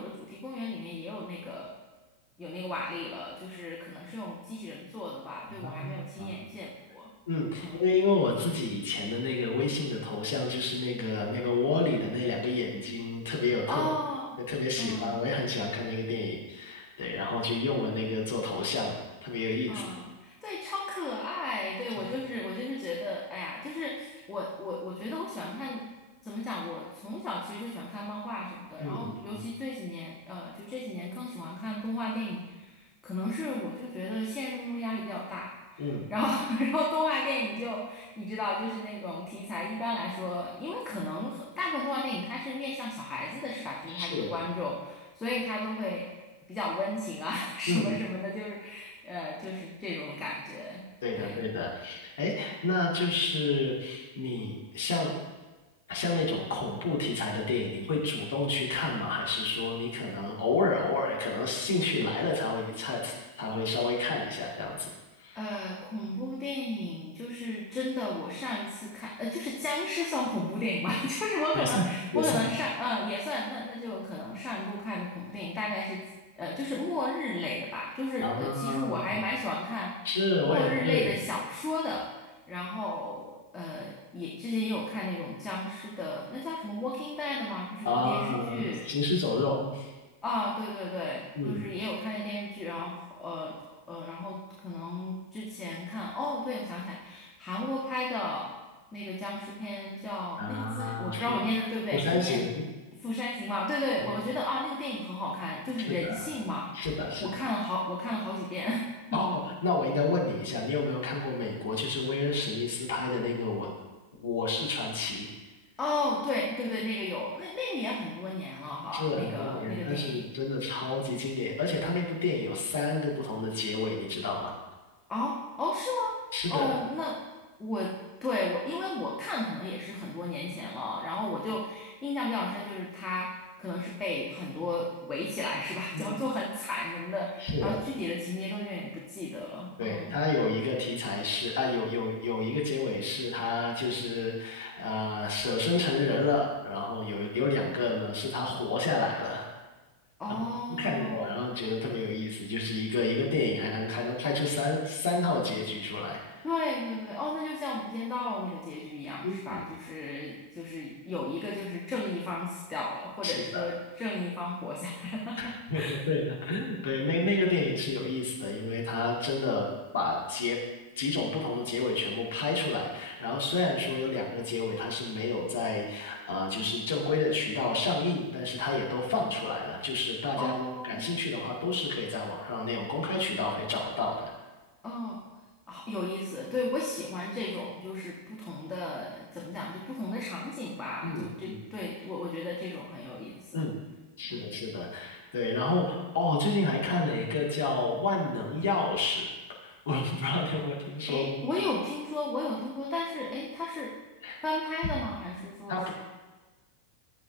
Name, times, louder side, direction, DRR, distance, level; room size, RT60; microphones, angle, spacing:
voice 1, 0.0-1.8 2.4-7.1 7.6-7.8 13.7-14.4 14.8-15.2 19.7-25.8 26.2-46.1 46.5-50.8 51.1-51.4 65.3-76.0 76.4-79.9 80.4-82.1 82.5-88.9 90.2-94.4 94.6-98.5 98.9-102.4 103.0-106.7 107.2-108.9 115.8-120.2 125.1-126.1 126.5-127.2 127.6-127.9 128.2-140.2 150.2-151.4 156.4-166.0 180.4-181.1 184.8-185.2 185.7-193.7 194.3-194.5 201.1-203.9 204.4-205.9, left 2 dB, 20° left, -4 dB, 1.5 m, -34 dB
voice 2, 5.5-5.9 6.2-6.3 7.3-13.9 14.5-19.8 28.8-29.4 35.8-36.1 43.9-44.4 47.7-47.9 51.0-55.1 55.9-64.9 65.2-65.5 71.5-71.8 72.1-72.4 78.2-79.0 80.0-81.1 87.8-89.9 91.4-91.6 100.4-101.3 101.9-102.6 105.9-106.3 106.7-107.4 109.1-113.7 114.2-115.3 118.9-124.5 126.3-126.7 135.9-136.0 137.4-137.7 139.8-149.5 150.3-150.4 150.8-156.4 159.2-159.6 163.2-163.7 165.4-169.6 169.9-170.6 171.0-180.6 180.8-184.3 191.0-191.6 193.5-193.7 194.2-199.3 199.6-201.4 204.2-204.4 205.7-205.9, left 4 dB, 60° left, -2 dB, 2.1 m, -30 dB
14.5 x 7.7 x 2.7 m, 1.2 s
figure-of-eight pair, 90°, 0 cm